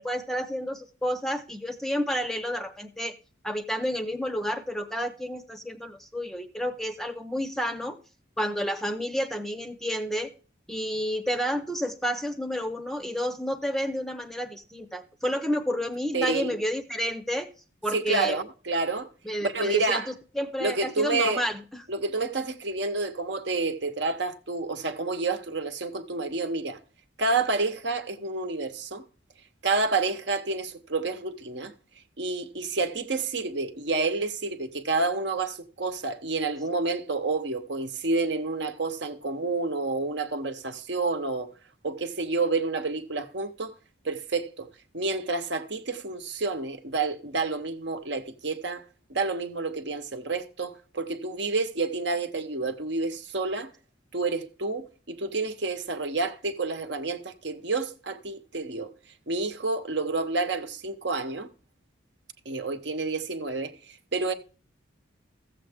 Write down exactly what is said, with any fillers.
pueda estar haciendo sus cosas y yo estoy en paralelo de repente habitando en el mismo lugar, pero cada quien está haciendo lo suyo y creo que es algo muy sano cuando la familia también entiende y te dan tus espacios, número uno, y dos, no te ven de una manera distinta. Fue lo que me ocurrió a mí, sí. Nadie me vio diferente, porque sí, claro, claro. Me, bueno, me mira, decían, tú siempre lo que has sido me, normal. Lo que tú me estás describiendo de cómo te, te tratas tú, o sea, cómo llevas tu relación con tu marido, mira, cada pareja es un universo, cada pareja tiene sus propias rutinas, y, y si a ti te sirve y a él le sirve que cada uno haga sus cosas y en algún momento, obvio, coinciden en una cosa en común o una conversación o, o qué sé yo, ver una película juntos, perfecto. Mientras a ti te funcione, da, da lo mismo la etiqueta, da lo mismo lo que piensa el resto, porque tú vives y a ti nadie te ayuda, tú vives sola, tú eres tú y tú tienes que desarrollarte con las herramientas que Dios a ti te dio. Mi hijo logró hablar a los cinco años, Eh, hoy tiene diecinueve, pero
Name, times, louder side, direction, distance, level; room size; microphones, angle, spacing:
voice 1, 0.0-3.1 3.4-8.0 8.4-10.3 10.7-17.5 17.8-18.4 19.2-21.6, equal, ahead, 0.7 m, -30 dB
voice 2, 16.1-16.5 17.9-19.1 19.4-20.1 20.6-21.4 21.9-26.8 27.2-29.0 29.6-31.7 32.2-41.5 41.8-43.7 44.0-44.7 44.9-48.8 49.1-53.7 54.1-58.9 59.3-61.5 62.4-64.3, right 3 dB, 60° right, 1.1 m, -29 dB
14.5 x 7.6 x 3.5 m
head